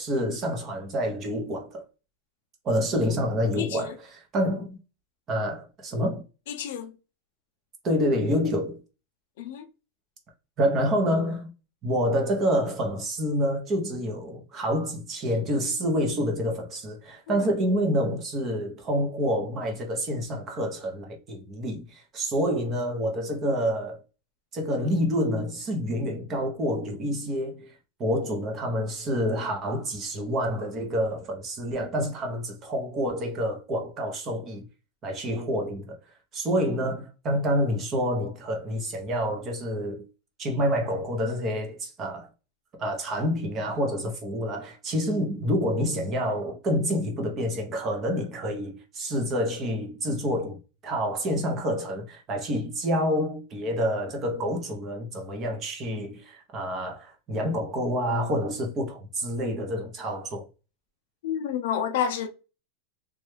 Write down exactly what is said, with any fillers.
是上传在油管的，我的视频上传在油管，但呃什么 YouTube？ 对对对 YouTube。嗯哼。然然后呢，我的这个粉丝呢就只有好几千，就是四位数的这个粉丝，但是因为呢我是通过卖这个线上课程来盈利，所以呢我的这个这个利润呢是远远高过有一些博主呢，他们是好几十万的这个粉丝量，但是他们只通过这个广告收益来去获利的。所以呢，刚刚你说你可你想要就是去卖卖狗狗的这些啊啊产品啊，或者是服务啦，其实如果你想要更进一步的变现，可能你可以试着去制作一套线上课程来去教别的这个狗主人怎么样去啊。养狗狗啊，或者是不同之类的这种操作。嗯，我大致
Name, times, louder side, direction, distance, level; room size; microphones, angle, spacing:
voice 1, 0.0-1.8 2.6-4.8 5.3-6.2 7.8-8.8 10.6-11.5 11.8-24.0 24.5-27.7 28.0-34.7 35.0-36.0 36.3-40.0 40.4-42.3 42.8-60.5, equal, 20° right, 0.6 m, -28 dB
voice 2, 3.6-4.0 6.5-6.9 9.4-9.7 17.3-17.5 61.2-62.3, left 8 dB, 65° left, 0.4 m, -30 dB
3.1 x 2.3 x 3.1 m
supercardioid pair, 180°, 0 cm